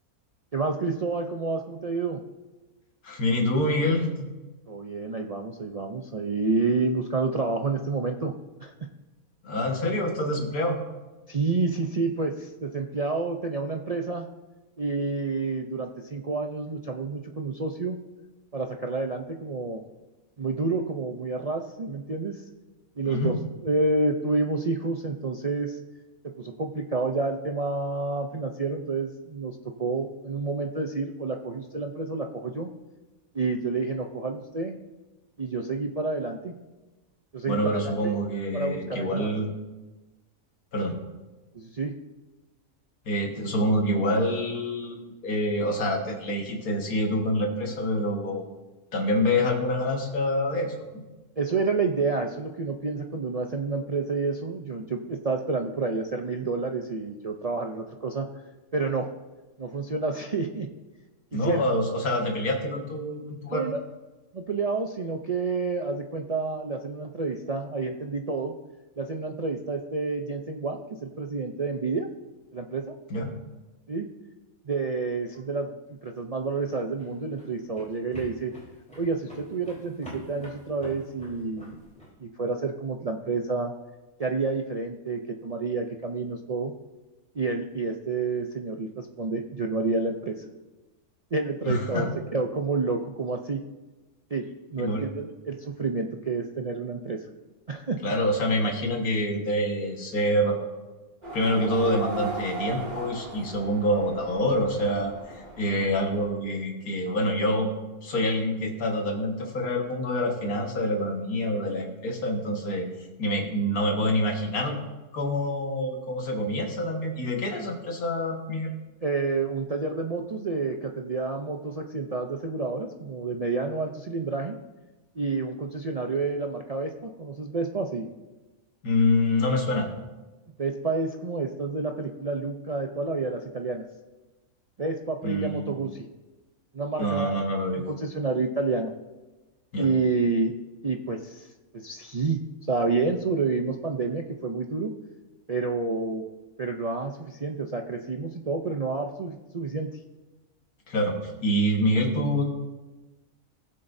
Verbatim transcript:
¿Qué más, Cristóbal? ¿Cómo vas? ¿Cómo te ha ido? Bien, ¿y tú, Miguel? Todo bien, ahí vamos, ahí vamos, ahí buscando trabajo en este momento. Ah, ¿en serio? ¿Estás desempleado? Sí, sí, sí, pues desempleado, tenía una empresa y durante cinco años luchamos mucho con un socio para sacarla adelante, como muy duro, como muy a ras, ¿sí? ¿Me entiendes? Y los dos Ujú. eh, tuvimos hijos, entonces se puso complicado ya el tema financiero, entonces nos tocó en un momento decir, o la coge usted la empresa o la cojo yo. Y yo le dije, no, cójala usted, y yo seguí para adelante. Yo seguí Bueno, para pero supongo adelante para que, buscar que algo más. igual, perdón, Sí, sí, sí. Eh, te- supongo que igual, eh, o sea, te- le dijiste sigue tú con la empresa, pero también ves alguna ganancia de eso, ¿no? Eso era la idea, eso es lo que uno piensa cuando uno hace en una empresa y eso. Yo, yo estaba esperando por ahí hacer mil dólares y yo trabajar en otra cosa, pero no, no funciona así. Y ¿No? O, siento, o sea, te peleaste con tu, con tu no, no, no, partner. no peleado, sino que, haz de cuenta, le hacen una entrevista, ahí entendí todo, le hacen una entrevista a este Jensen Huang, que es el presidente de Nvidia, de la empresa. ¿Ya? ¿Sí? De, es de las empresas más valorizadas del mundo, y el entrevistador llega y le dice, oiga, si usted tuviera treinta y siete años otra vez y, y fuera a ser como la empresa, ¿qué haría diferente? ¿Qué tomaría? ¿Qué caminos? Todo. Y, él, y este señor le responde, yo no haría la empresa. Y el entrevistador se quedó como loco, como así. Sí, no entiende Igual. el sufrimiento que es tener una empresa. Claro, o sea, me imagino que debe ser, primero que todo, demandante de tiempo y, y segundo, agotador. O sea, eh, algo que, que, bueno, yo soy alguien que está totalmente fuera del mundo de las finanzas, de la economía o de la empresa, entonces ni me, no me puedo ni imaginar cómo, cómo se comienza también. ¿Y de qué era esa empresa, Miguel? Eh, un taller de motos de, que atendía motos accidentadas de aseguradoras, como de mediano o alto cilindraje, y un concesionario de la marca Vespa. ¿Conoces Vespa? Sí. Mm, no me suena. Vespa es como estas de la película Luca, de toda la vida, las italianas. Vespa, Aprilia, Moto Mm, Guzzi, una no, no, marca, no, no lo un digo. concesionario italiano. Ya. Y, y pues, pues sí, o sea, bien, sobrevivimos pandemia, que fue muy duro, pero, pero no daba suficiente, o sea, crecimos y todo, pero no daba su- suficiente. Claro. Y Miguel, tú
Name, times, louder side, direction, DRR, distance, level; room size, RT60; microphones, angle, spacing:
voice 1, 0.5-2.2 4.7-8.3 8.6-8.9 11.3-14.3 14.8-18.0 18.5-19.8 20.4-22.4 23.0-23.4 23.6-25.8 26.4-32.7 33.3-34.8 35.4-36.5 37.3-38.1 38.5-39.3 41.5-41.9 51.4-58.3 58.7-59.1 59.6-60.7 61.3-61.6 63.5-63.8 64.3-68.5 69.0-72.1 72.5-72.8 73.9-74.1 74.7-78.5 79.0-81.8 82.2-83.7 84.2-86.7 87.3-90.4 91.3-93.6 94.3-94.5 94.7-97.3 97.7-98.0 119.0-124.6 125.1-128.1 130.6-133.9 134.8-136.1 136.7-137.4 137.7-138.9 139.8-140.5 140.8-142.4 142.7-144.9 145.5-146.2 146.6-149.9, right 3 dB, 50° right, 2 dB, 0.4 m, -29 dB
voice 2, 3.0-4.1 9.4-10.8 23.0-23.4 37.5-39.6 40.7-41.0 43.1-48.4 48.9-51.0 61.3-63.7 73.1-73.3 91.6-92.1 94.8-95.1 98.0-100.7 101.3-107.7 108.0-112.9 113.2-114.8 115.1-118.7 128.8-129.9 135.2-135.7 137.0-137.8 139.7-139.9 150.9-152.4, left 1 dB, 90° left, 2 dB, 1.9 m, -26 dB
sound 1, 76.5-82.1, equal, 5° left, 3.7 m, -45 dB
sound 2, 101.2-106.3, right 3 dB, 30° right, 2.4 m, -37 dB
19.5 x 7.5 x 2.7 m, 1.1 s
omnidirectional pair, 1.5 m